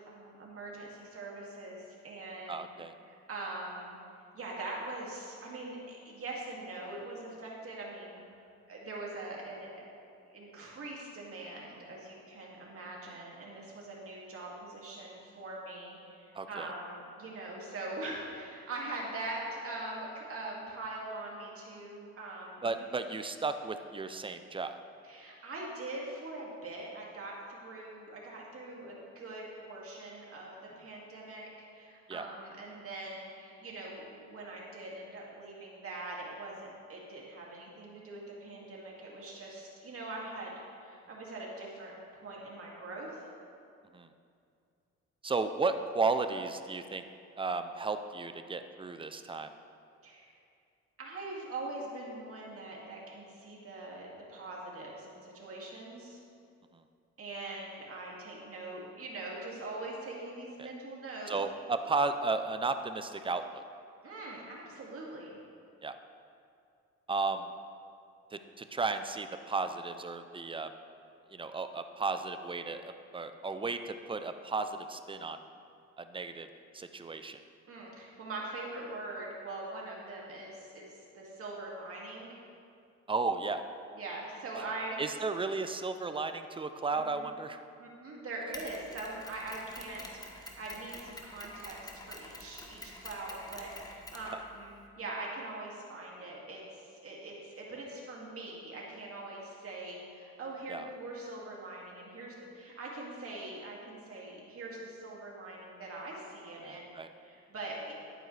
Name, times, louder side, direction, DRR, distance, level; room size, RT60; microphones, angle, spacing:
voice 1, 0.1-2.7 3.1-4.0 4.3-8.2 8.7-9.9 10.3-22.9 25.0-40.5 40.8-43.2 50.0-50.3 51.0-56.2 57.2-61.3 64.0-65.4 77.7-82.4 83.9-85.0 86.9-87.3 87.8-106.9 107.2-107.9, right 2 dB, 50° right, -3 dB, 2.4 m, -42 dB
voice 2, 2.5-2.9 13.0-13.2 16.3-16.7 22.6-24.8 32.1-32.3 43.9-44.1 45.2-47.0 47.4-49.5 56.7-56.8 60.6-60.7 61.3-63.6 65.8-66.0 67.1-67.5 68.3-70.7 71.3-75.4 76.0-76.5 76.7-77.4 83.1-83.6 85.0-87.6 94.3-94.4 100.7-100.9 106.6-107.1, right 3 dB, 15° right, 9 dB, 0.5 m, -34 dB
Mechanisms, 88.5-94.9, left 1 dB, 10° left, 1.0 m, -48 dB
10.5 x 8.8 x 3.3 m, 2.4 s
cardioid pair, 90°, 30 cm